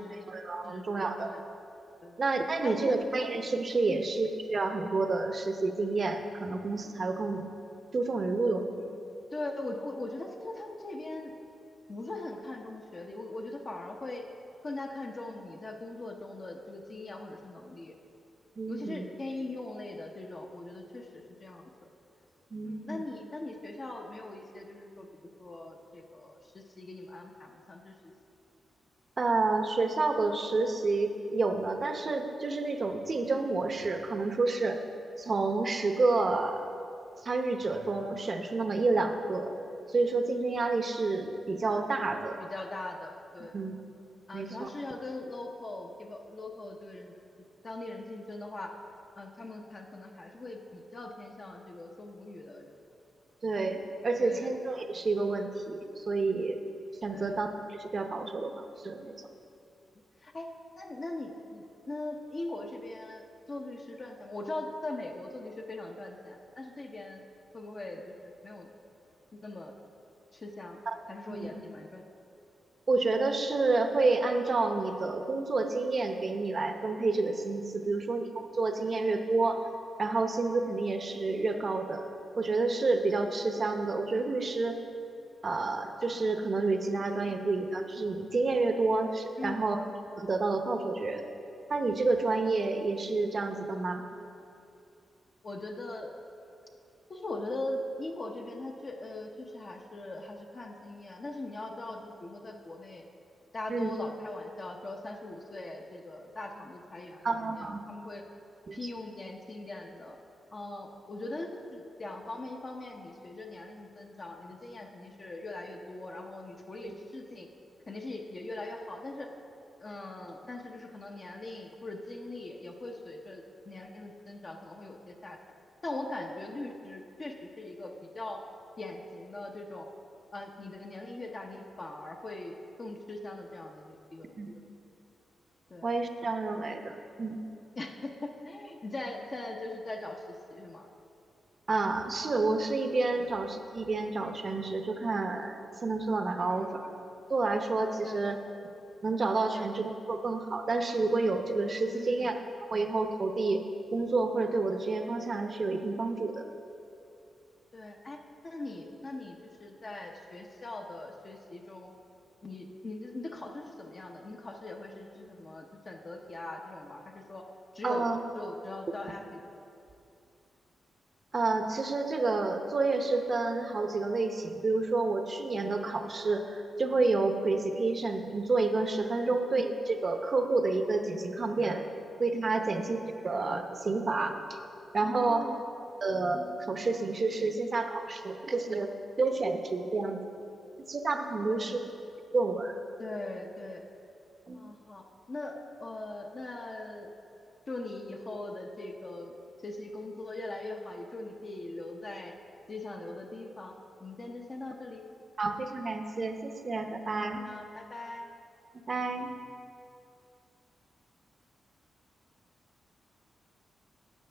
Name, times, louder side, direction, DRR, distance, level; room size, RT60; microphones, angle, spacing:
voice 1, 0.0-1.3 2.2-7.5 7.9-8.7 18.6-19.0 22.5-23.0 29.2-34.8 35.2-36.7 37.2-39.5 39.9-42.4 43.5-43.7 44.3-44.7 53.4-56.6 57.0-59.1 70.9-71.0 71.3-71.5 72.9-78.2 78.5-79.6 80.0-82.0 82.4-84.8 85.4-89.8 90.2-91.2 91.7-94.0 103.7-103.9 107.2-107.8 108.7-108.8 116.8-116.9 134.4-134.5 135.8-137.4 141.7-146.9 147.3-148.4 149.0-152.4 152.7-153.6 153.9-156.4 167.8-168.2 171.3-181.9 182.2-183.0 183.2-184.6 184.9-185.4 186.0-188.9 189.2-190.2 190.9-191.8 192.3-192.8 194.5-194.6 205.4-207.4 208.9-209.3, right 3 dB, 40° right, 6 dB, 0.7 m, -29 dB
voice 2, 0.6-1.4 2.0-2.2 2.6-2.9 3.9-4.1 8.8-8.9 9.3-11.3 11.9-14.2 14.6-17.9 18.7-21.9 22.6-27.9 42.4-43.6 44.3-47.1 47.6-48.8 49.2-52.7 54.2-54.5 57.1-57.4 60.2-60.5 60.8-67.2 67.5-68.7 69.3-69.7 70.3-70.8 71.1-72.1 77.8-78.0 87.3-87.4 89.4-89.8 95.4-96.1 97.1-103.0 103.5-108.2 108.7-110.2 110.5-117.5 117.9-119.3 119.8-125.4 125.8-128.4 128.8-129.9 130.3-134.7 135.7-135.9 137.8-140.9 143.2-143.3 146.4-146.7 148.0-148.4 149.5-149.7 151.9-152.3 157.7-158.2 158.4-161.9 162.4-167.5 167.7-168.1 168.4-169.5 182.6-182.9 185.0-185.6 191.4-191.8 193.0-193.8 194.5-197.1 197.7-202.3 202.7-203.7 204.0-205.1 207.4-208.2, left 2 dB, 35° left, 1 dB, 0.8 m, -41 dB
12.5 x 8.5 x 3.4 m, 2.7 s
cardioid pair, 110°, 0 cm